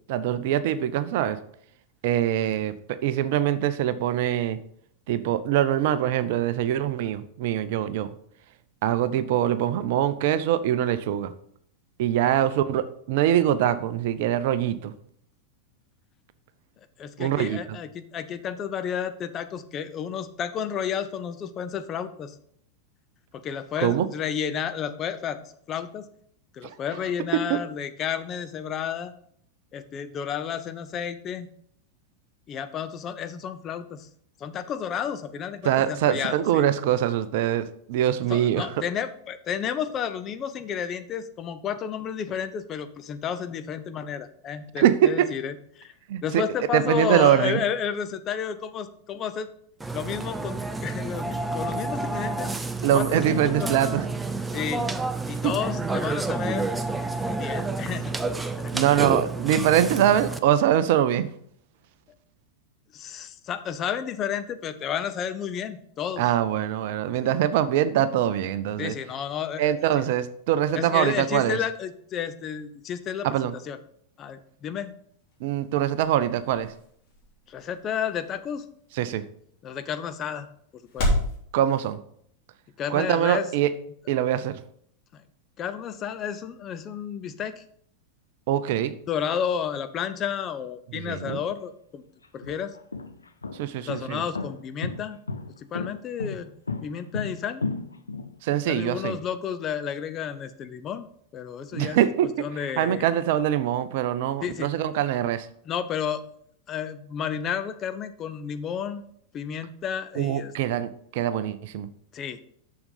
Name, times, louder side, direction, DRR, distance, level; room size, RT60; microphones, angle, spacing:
voice 1, 0.1-1.4 2.0-4.6 5.1-8.1 8.8-11.3 12.0-14.9 17.2-17.6 23.8-24.1 26.6-26.7 27.5-27.6 35.6-38.7 44.8-45.3 46.1-46.4 46.7-47.6 52.8-54.1 55.4-55.5 58.7-61.3 66.2-68.9 69.6-71.6 73.2-73.5 75.4-76.7 79.0-79.2 81.5-82.0 82.9-83.7 84.1-84.6 88.5-89.0 90.9-91.4 93.5-94.2 98.4-99.2 101.7-102.4 102.8-105.5 110.2-111.9, right 11 dB, 50° right, 13 dB, 0.6 m, -23 dB
voice 2, 17.0-22.3 23.3-25.4 25.7-26.1 26.5-29.1 29.7-31.5 32.5-34.1 34.4-36.6 38.3-45.9 46.2-49.5 49.9-52.5 52.9-53.8 54.5-54.8 55.2-56.7 57.3-58.1 58.6-58.8 62.9-66.2 68.8-70.0 70.7-73.3 73.5-73.8 74.2-75.0 77.5-78.7 79.6-80.5 80.7-81.1 82.8-83.5 85.1-85.2 85.6-87.6 89.1-92.0 92.3-92.8 93.8-95.2 95.6-96.5 96.8-97.7 98.6-101.1 101.3-102.0 102.4-103.1 104.4-104.7 105.7-106.2 106.7-109.0 109.3-110.5 112.1-112.4, left 8 dB, 30° left, 10 dB, 0.7 m, -31 dB
Burping eructation, 49.8-60.4, right 3 dB, 10° right, 0.5 m, -29 dB
sound 1, 75.1-81.4, left 1 dB, 45° left, 3.3 m, -33 dB
sound 2, 91.5-91.6 92.2-98.8, left 3 dB, 75° left, 0.7 m, -33 dB
6.9 x 6.6 x 5.5 m, 0.66 s
figure-of-eight pair, 90°, 0 cm